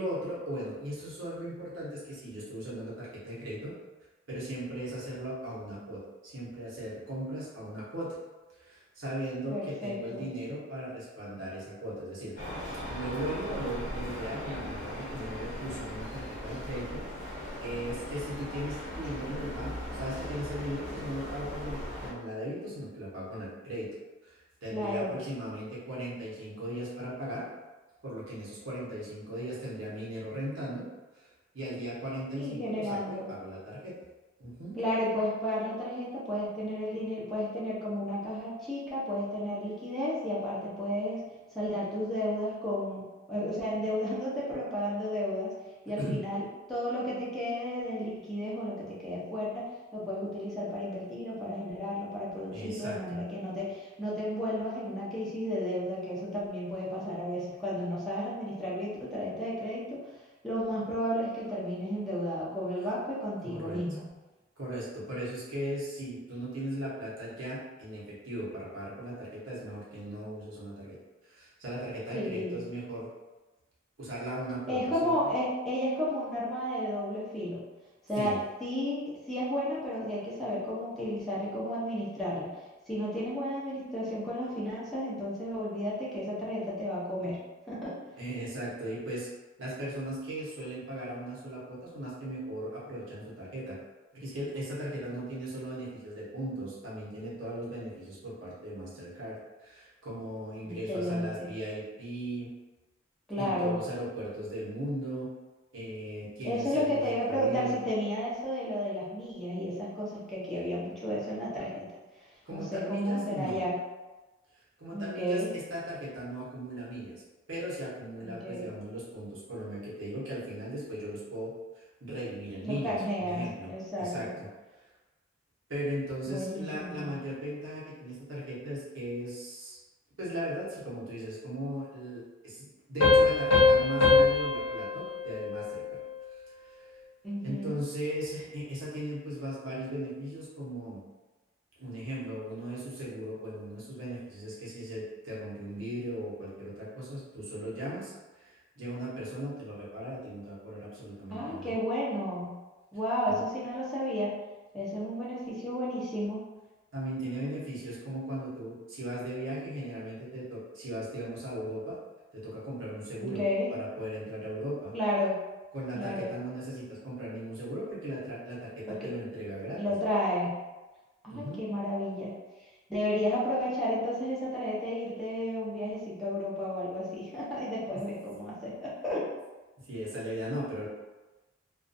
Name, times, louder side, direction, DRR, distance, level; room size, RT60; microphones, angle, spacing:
voice 1, 0.0-3.7 4.3-8.2 8.6-12.4 12.9-23.9 24.2-27.5 28.0-30.8 31.1-31.3 31.5-33.9 34.4-34.8 46.0-46.2 52.5-53.2 63.4-63.8 64.6-71.0 71.2-73.1 74.0-75.1 78.2-78.4 88.2-89.3 89.6-93.8 94.1-102.5 103.4-105.3 105.7-107.8 112.4-113.7 114.8-117.1 117.5-123.7 124.0-124.3 125.7-129.8 130.2-136.0 136.5-137.0 137.4-141.0 141.8-151.7 153.3-153.4 156.9-162.0 162.3-163.4 163.7-164.9 165.7-169.9 171.3-171.6 179.8-180.9, right 1 dB, 85° right, -6 dB, 0.9 m, -38 dB
voice 2, 9.5-10.3 24.7-25.2 32.4-33.3 34.8-41.2 41.5-43.0 43.3-45.5 45.9-46.4 46.7-60.0 60.4-64.1 72.1-72.6 74.7-77.6 78.1-78.3 78.6-82.6 82.9-87.4 87.7-87.9 100.6-101.5 103.3-103.8 106.4-111.9 112.5-113.7 114.9-115.5 118.2-118.7 122.6-124.3 126.3-127.1 137.2-137.8 151.3-152.5 152.9-154.3 154.7-156.5 163.2-163.7 164.9-165.4 165.9-166.3 168.9-169.1 169.8-170.5 171.2-172.3 172.9-179.3, equal, ahead, -9 dB, 0.6 m, -32 dB
sound 1, 12.4-22.1, equal, 40° left, 0.8 m, -38 dB
Piano, 133.0-136.3, left 4 dB, 85° left, 0.9 m, -24 dB
2.4 x 2.3 x 2.5 m, 1.1 s
head